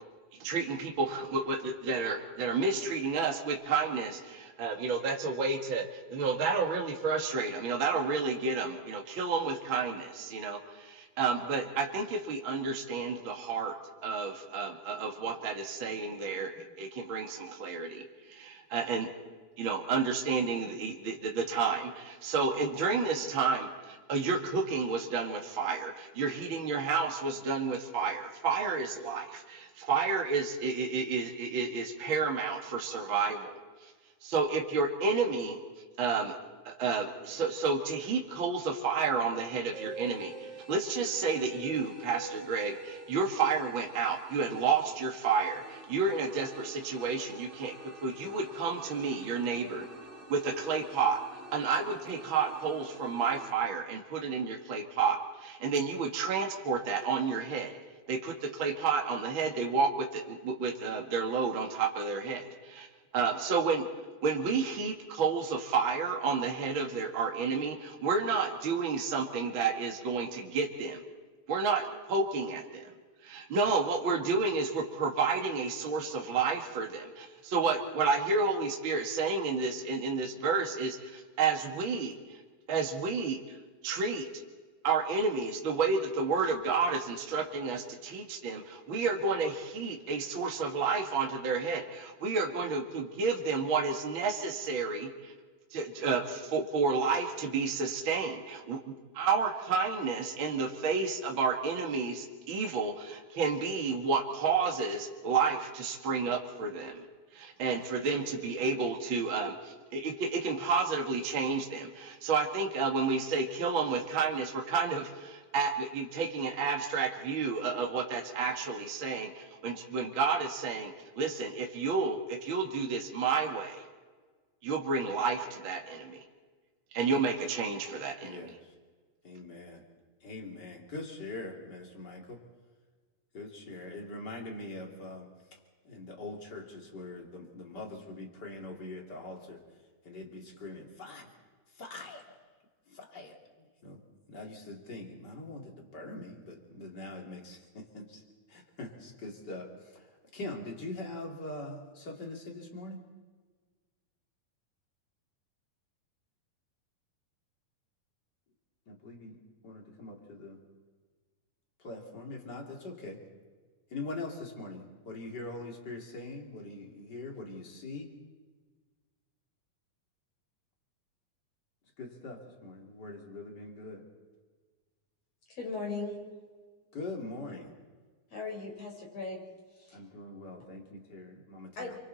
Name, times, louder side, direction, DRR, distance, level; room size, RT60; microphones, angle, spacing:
voice 1, 0.4-13.7 14.0-19.1 19.6-33.9 34.2-35.6 36.0-36.3 36.7-49.9 50.3-51.2 51.5-57.7 58.1-62.9 63.1-63.9 64.2-71.0 71.5-72.9 73.2-82.4 82.7-83.6 83.8-84.3 84.8-95.3 95.7-107.0 107.3-123.8 124.6-126.2 126.9-128.5, right 4 dB, 45° right, 1 dB, 2.2 m, -31 dB
sound 1, 39.7-53.5, right 3 dB, 25° right, 2.3 m, -48 dB
voice 2, 128.2-128.7 129.2-129.8 130.2-132.4 133.3-135.3 135.8-139.6 140.0-141.3 141.7-142.4 142.9-144.0 144.3-148.2 148.5-153.0 158.9-159.4 159.6-160.6 161.8-163.2 163.9-168.1 172.0-174.0 176.9-177.7 179.9-182.0, left 2 dB, 30° left, 1 dB, 3.3 m, -43 dB
voice 3, 175.5-176.2 178.3-179.5 179.7-180.0 181.8-182.0, left 3 dB, 45° left, 0 dB, 5.8 m, -38 dB
29.0 x 25.0 x 4.2 m, 1.4 s
omnidirectional pair, 3.9 m